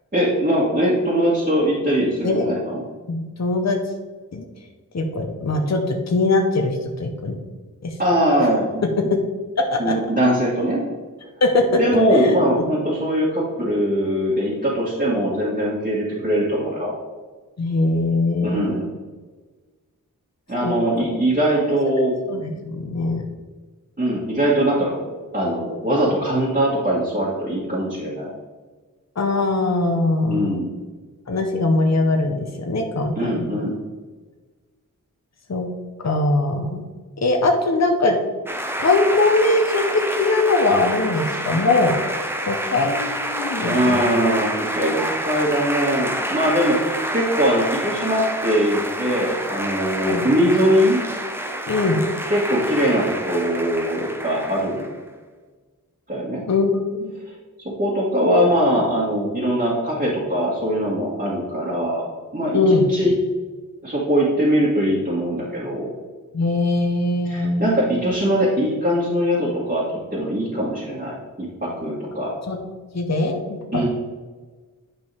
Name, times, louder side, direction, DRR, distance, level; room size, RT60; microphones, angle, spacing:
voice 1, 0.1-2.8 8.0-8.8 9.8-10.8 11.8-16.9 18.4-18.8 20.5-22.1 24.0-28.3 30.3-30.7 33.2-33.8 43.6-51.0 52.3-54.9 56.1-56.4 57.3-57.4 57.6-62.0 62.3-62.6 62.9-63.1 63.8-65.9 67.3-69.9 70.1-72.3 73.7-73.8, equal, 30° right, -9 dB, 2.1 m, -21 dB
voice 2, 3.1-3.8 4.3-4.4 4.9-7.3 7.8-7.9 9.0-9.2 9.7-9.9 11.4-11.8 12.1-12.4 17.6-18.9 20.6-20.8 21.6-21.8 22.3-23.3 29.2-30.6 31.3-33.6 35.5-35.7 36.0-36.9 37.2-38.2 38.8-42.0 42.5-44.1 50.0-50.2 51.7-52.0 56.5-57.1 62.5-62.9 66.3-67.7 72.5-72.6 72.9-73.8, left 2 dB, 55° left, 3 dB, 0.9 m, -21 dB
sound 1, 38.5-54.9, right 1 dB, 5° right, 0.9 m, -28 dB
10.0 x 5.3 x 3.5 m, 1.4 s
wide cardioid pair, 70°, 33 cm